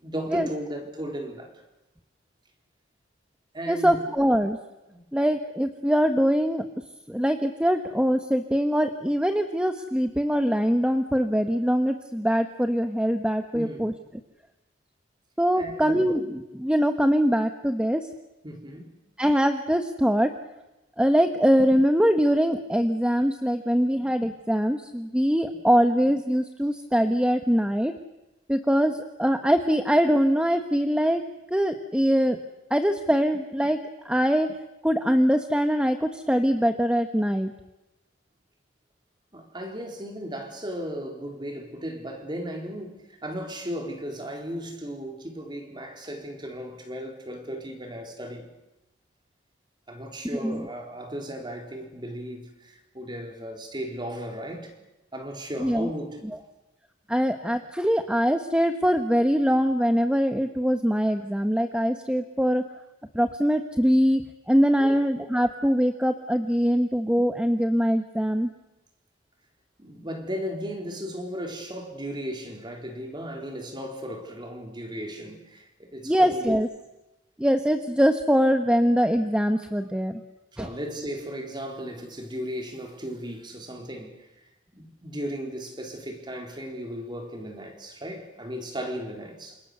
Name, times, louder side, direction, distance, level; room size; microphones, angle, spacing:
voice 1, 0.0-1.6 3.5-4.1 4.9-5.0 13.5-13.9 15.5-16.0 18.4-19.0 39.3-48.5 49.9-54.7 55.1-56.2 64.8-65.0 69.8-76.5 80.5-84.3 84.7-89.6, equal, 25° right, 4.2 m, -36 dB
voice 2, 3.7-4.6 5.1-6.6 7.1-13.9 15.4-18.1 19.2-20.3 21.0-27.9 28.5-31.2 31.5-32.4 32.7-33.8 34.0-34.5 34.8-37.5 50.3-50.7 55.6-55.9 57.1-62.6 63.1-68.5 76.0-76.7 77.4-80.2 80.6-80.7, equal, 5° right, 1.2 m, -23 dB
29.0 x 26.5 x 6.9 m
head